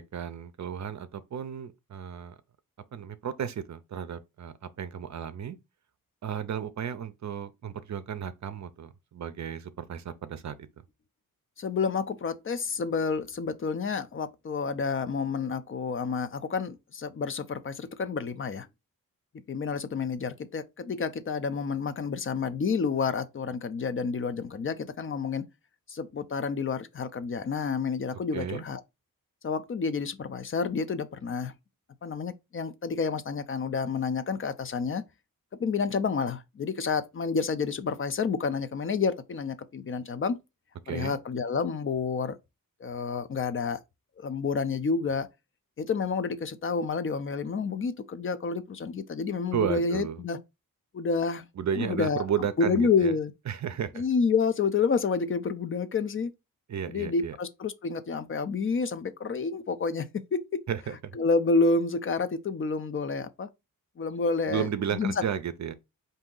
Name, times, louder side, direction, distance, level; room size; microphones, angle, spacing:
voice 1, 0.0-2.4 2.9-5.6 6.2-10.5 28.3-28.7 40.9-41.2 49.5-50.2 51.6-53.1 53.5-54.0 56.7-57.3 60.7-61.1 64.5-65.7, right 8 dB, 55° right, 0.5 m, -33 dB
voice 2, 11.6-18.7 19.5-25.4 25.9-28.8 29.4-31.5 32.0-35.0 35.6-40.4 40.9-42.4 42.8-43.8 44.2-45.3 45.8-50.4 50.9-51.4 51.8-52.2 52.6-53.3 53.9-56.3 56.9-60.6 61.2-63.5 64.0-65.1, left 4 dB, 40° left, 0.4 m, -29 dB
4.6 x 2.7 x 3.8 m
wide cardioid pair, 160°, 34 cm